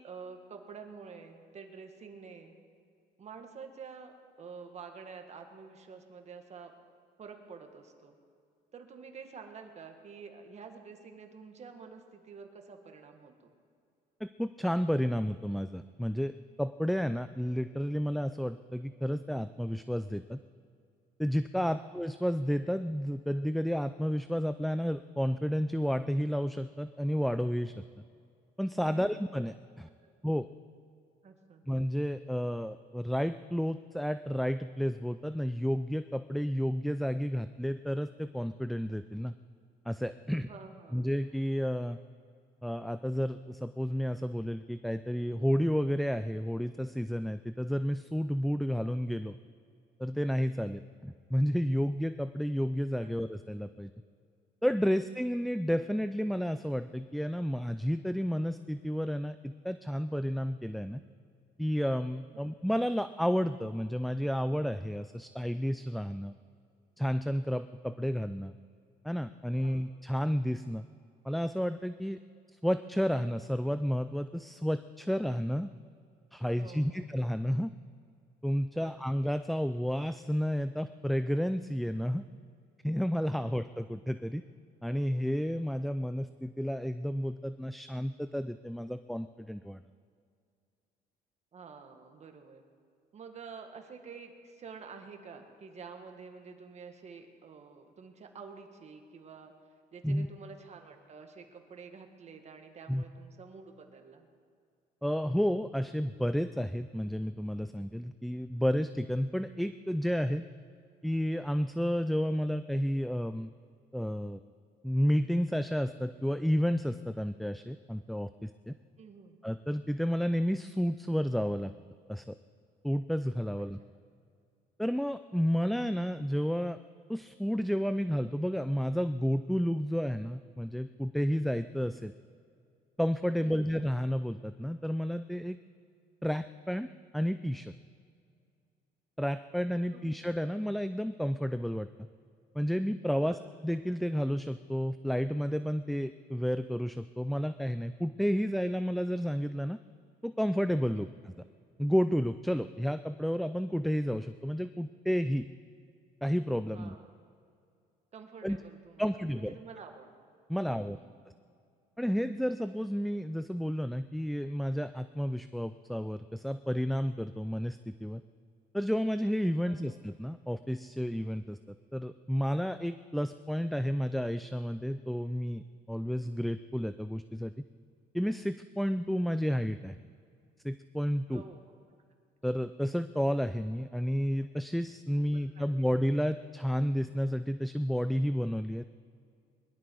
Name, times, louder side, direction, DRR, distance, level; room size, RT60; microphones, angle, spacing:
voice 1, 0.0-2.5 3.2-6.7 7.2-8.2 8.7-13.5 21.6-21.9 28.8-29.2 31.2-31.6 40.4-41.1 53.0-53.1 69.6-69.8 76.5-77.1 78.8-78.9 91.5-92.6 93.1-99.5 99.9-104.3 119.0-119.4 123.8-123.9 133.4-133.7 139.9-140.0 143.2-143.5 156.7-157.1 158.1-160.1 160.6-161.1 169.6-170.0 181.3-181.6 181.9-182.0 185.6-185.7, right 5 dB, 40° right, 5 dB, 1.7 m, -49 dB
voice 2, 14.2-16.3 16.6-20.4 21.2-27.8 28.6-29.9 30.2-30.5 31.7-39.3 39.9-40.5 40.9-42.0 42.6-49.3 50.0-53.9 54.6-61.0 61.6-66.3 67.0-68.5 69.0-70.9 71.2-72.2 72.6-75.7 76.3-77.7 78.4-82.2 82.8-84.4 84.8-89.8 100.0-100.3 102.9-103.0 105.0-110.4 111.0-113.5 113.9-114.4 114.8-118.7 119.4-121.7 122.1-122.4 122.8-123.8 124.8-126.8 127.1-132.1 133.0-135.6 136.2-136.9 137.1-137.7 139.2-141.9 142.6-149.8 150.2-151.1 151.8-155.4 156.2-157.0 158.4-158.6 159.0-159.5 160.5-161.0 162.0-168.2 168.7-171.6 171.9-177.5 178.1-180.0 180.6-181.4 182.4-188.8, equal, ahead, 11 dB, 0.3 m, -31 dB
21.5 x 11.5 x 4.7 m, 2.3 s
cardioid pair, 110°, 17 cm